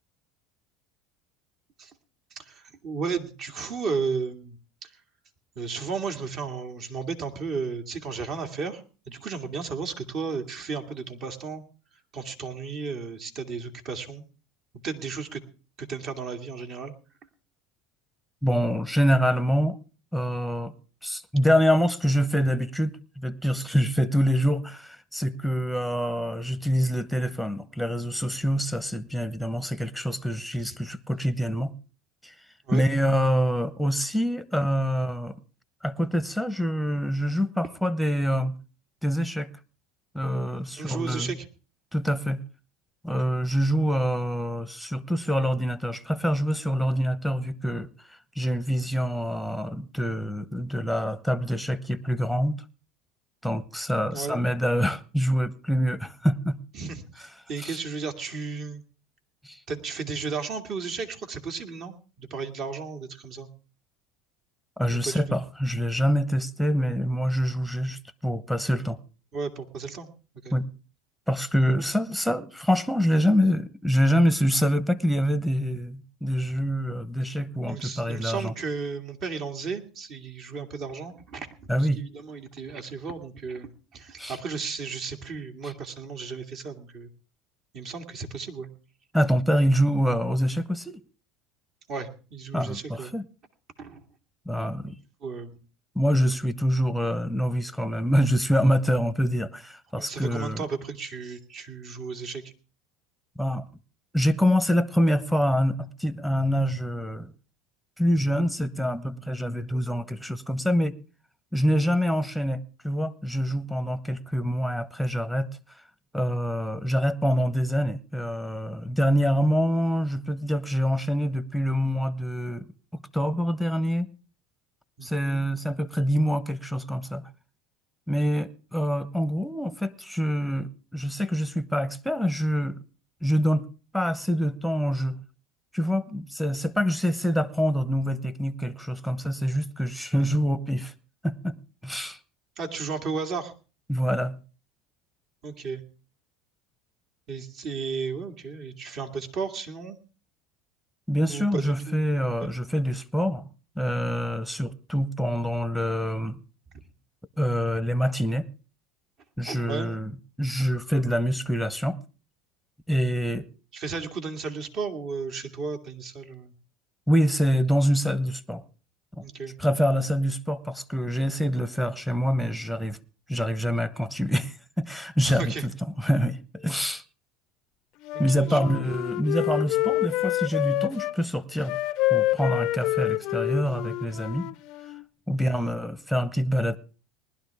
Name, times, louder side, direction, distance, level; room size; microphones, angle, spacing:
voice 1, 2.4-4.9 5.6-11.6 12.1-14.2 14.8-15.4 15.8-16.9 32.7-32.9 40.8-41.5 54.1-54.5 56.7-58.8 59.7-63.5 65.0-65.4 69.3-70.1 70.4-70.6 77.6-87.1 87.7-88.7 91.9-93.1 93.8-94.0 95.2-95.6 99.9-102.5 125.0-125.4 140.1-140.2 142.6-143.5 145.4-145.8 147.3-150.0 151.3-152.0 152.4-152.5 159.4-159.9 163.7-166.5 169.2-169.5 175.2-175.6 178.1-178.6 185.4-185.8, right 5 dB, 50° right, 2.2 m, -34 dB
voice 2, 18.4-19.8 20.1-20.7 21.0-31.7 32.2-32.3 32.7-35.3 35.8-38.6 39.0-39.5 40.1-41.4 41.9-42.4 43.0-47.9 48.4-52.6 53.4-56.6 57.6-57.8 59.4-59.6 64.8-69.0 70.5-70.7 71.3-78.5 81.7-82.0 84.2-84.4 85.6-85.7 89.1-91.0 92.5-93.2 94.5-95.0 95.9-100.6 103.4-103.7 104.1-107.3 108.0-110.9 111.5-115.5 116.1-122.7 123.1-124.1 125.0-127.3 128.1-132.8 133.2-133.6 133.9-135.2 135.7-140.9 141.2-142.2 143.9-144.4 151.1-153.4 153.8-156.4 157.4-158.5 159.4-160.1 160.4-162.0 162.9-163.5 167.1-168.6 169.2-169.3 169.6-173.0 173.3-177.0 178.2-181.7 182.1-184.5 185.3-186.8, equal, ahead, 0.9 m, -25 dB
Wind instrument woodwind instrument, 178.0-181.2 181.6-185.1, left 18 dB, 60° left, 0.6 m, -27 dB
20.0 x 11.5 x 3.5 m
supercardioid pair, 95°, 0 cm